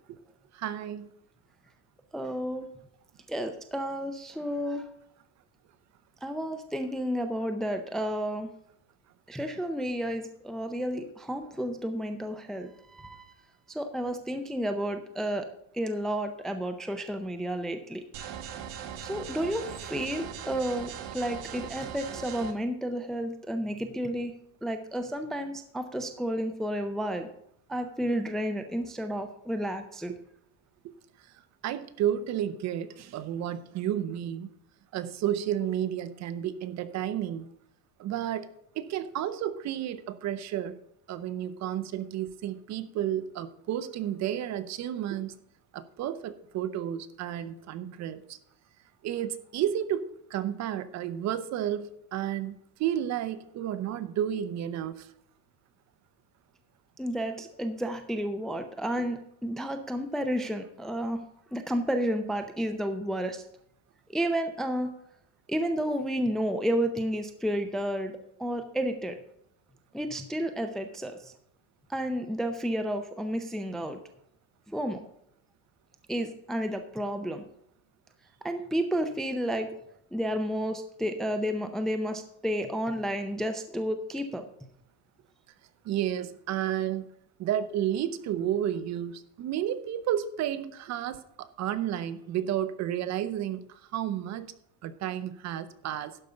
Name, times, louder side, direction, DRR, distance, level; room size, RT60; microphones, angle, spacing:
voice 1, 0.5-1.1 31.6-34.5 34.9-37.5 38.0-38.5 38.8-40.8 41.1-45.3 45.7-48.4 49.0-55.1 85.8-87.1 87.4-93.6 93.9-94.5 94.8-96.2, right 10 dB, 40° right, 13 dB, 0.8 m, -31 dB
voice 2, 2.1-2.7 3.3-4.9 6.2-8.5 9.3-13.3 13.7-15.5 15.7-18.0 19.0-24.3 24.6-27.3 27.7-30.1 57.0-61.2 61.5-63.4 64.1-64.9 65.5-68.1 68.4-69.2 69.9-71.3 71.9-74.0 74.7-75.0 76.1-77.4 78.4-79.7 80.1-84.4, equal, ahead, 6 dB, 0.5 m, -31 dB
sound 1, 18.1-22.5, right 9 dB, 65° right, 1.8 m, -40 dB
12.0 x 5.2 x 6.9 m, 0.73 s
cardioid pair, 150°, 41 cm